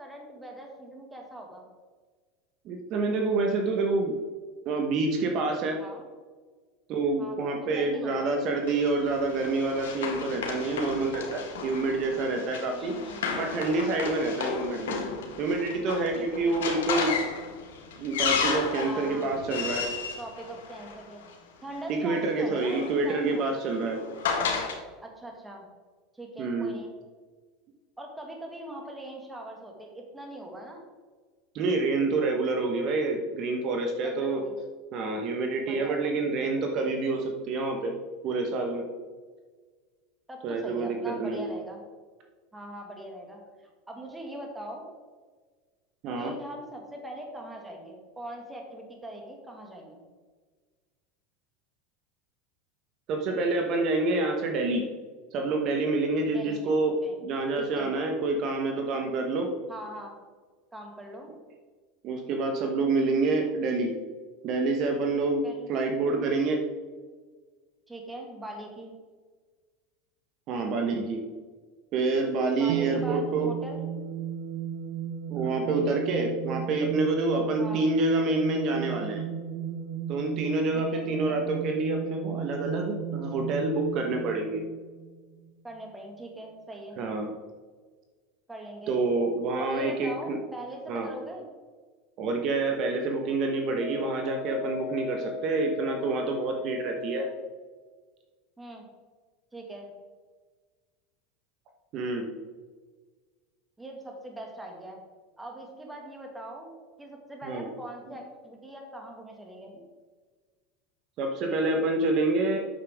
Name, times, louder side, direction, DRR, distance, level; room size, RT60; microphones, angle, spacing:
voice 1, 0.0-1.6 5.8-6.1 7.2-7.4 7.6-8.3 12.7-13.2 16.1-16.6 18.8-19.3 20.2-21.2 21.6-23.5 25.0-25.7 26.1-26.9 28.0-30.8 34.0-34.5 35.7-36.2 40.3-41.8 42.5-44.9 46.2-50.0 56.3-56.6 57.0-57.2 57.6-57.9 59.7-60.1 60.7-61.3 65.4-65.7 67.9-68.9 72.5-73.8 77.6-77.9 80.7-81.4 85.6-87.0 88.5-89.0 89.6-91.4 98.6-98.9 99.5-99.9 103.8-105.0 105.4-109.8, right 1 dB, 10° right, 2 dB, 1.8 m, -41 dB
voice 2, 2.6-4.1 4.6-5.8 6.9-12.9 13.4-15.0 15.4-17.2 18.0-19.9 21.9-24.0 26.4-26.7 31.5-34.4 34.9-37.9 38.2-38.9 40.4-41.4 46.0-46.3 53.1-54.8 55.3-56.9 57.2-59.5 62.0-63.9 64.4-65.4 65.7-66.6 70.5-71.2 71.9-73.5 75.3-79.2 80.1-84.6 87.0-87.3 88.9-90.4 90.9-91.1 92.2-97.3 101.9-102.3 107.4-107.7 108.1-108.2 111.2-112.6, right 3 dB, 45° right, 3 dB, 1.1 m, -27 dB
Run, 8.7-21.3 22.3-24.8, left 5 dB, 90° left, 1.6 m, -33 dB
sound 1, 72.7-85.5, right 8 dB, 65° right, 0.7 m, -35 dB
Wind instrument woodwind instrument, 93.8-97.5, left 9 dB, 45° left, 2.6 m, -39 dB
8.9 x 6.6 x 3.5 m, 1.4 s
supercardioid pair, 120°, 0 cm